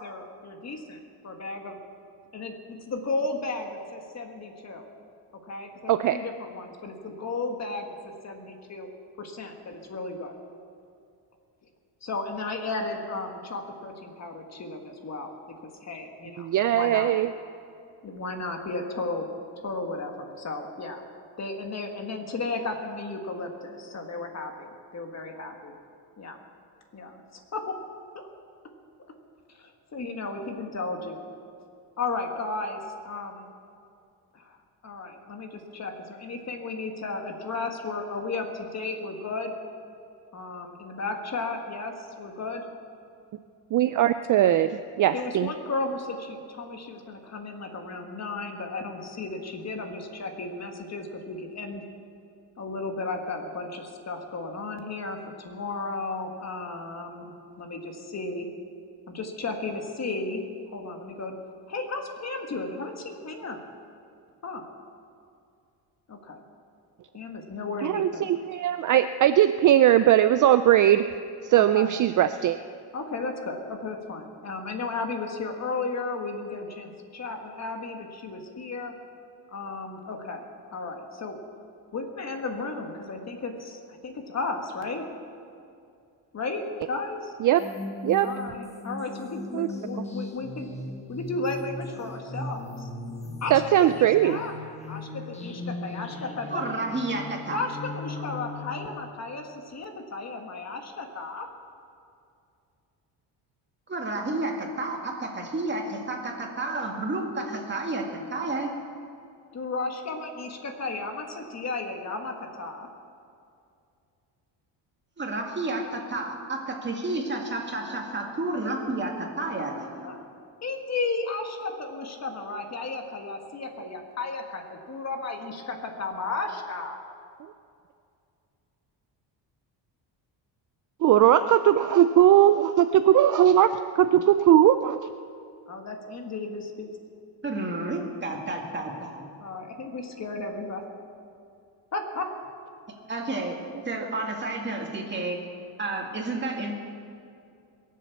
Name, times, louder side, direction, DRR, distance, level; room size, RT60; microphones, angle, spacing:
voice 1, 0.0-1.8 2.3-2.5 2.8-4.9 5.4-8.9 9.2-10.3 12.0-17.2 18.0-19.3 19.6-21.0 21.4-25.7 26.2-26.4 26.9-27.7 28.1-28.3 29.6-31.3 32.0-33.5 34.3-34.6 34.8-39.5 40.3-42.6 45.1-51.8 52.6-58.5 59.1-61.3 61.7-63.6 64.4-64.6 66.1-66.4 67.1-68.4 71.6-72.0 72.9-78.9 79.5-80.4 80.7-81.4 81.9-85.1 86.3-87.3 88.2-90.7 91.1-92.9 93.4-94.5 94.9-96.6 97.5-101.5 109.5-112.9 120.0-120.2 120.6-127.0 135.7-136.9 139.4-140.8 141.9-142.3, left 3 dB, 35° left, 4 dB, 1.6 m, -34 dB
voice 2, 16.4-17.3 43.7-45.5 67.8-71.1 71.5-72.6 87.4-87.6 88.0-88.3 89.5-89.7 93.5-94.4 131.0-133.7 134.0-135.0, right 12 dB, 45° right, 11 dB, 0.4 m, -19 dB
sound 1, 87.6-98.9, left 2 dB, 15° left, 1.3 m, -38 dB
voice 3, 96.5-97.6 103.9-108.7 115.2-120.1 137.4-139.4 143.1-143.6 143.9-145.4 145.8-146.7, right 2 dB, 25° right, 1 dB, 2.2 m, -31 dB
22.5 x 7.5 x 7.0 m, 2.4 s
cardioid pair, 125°, 44 cm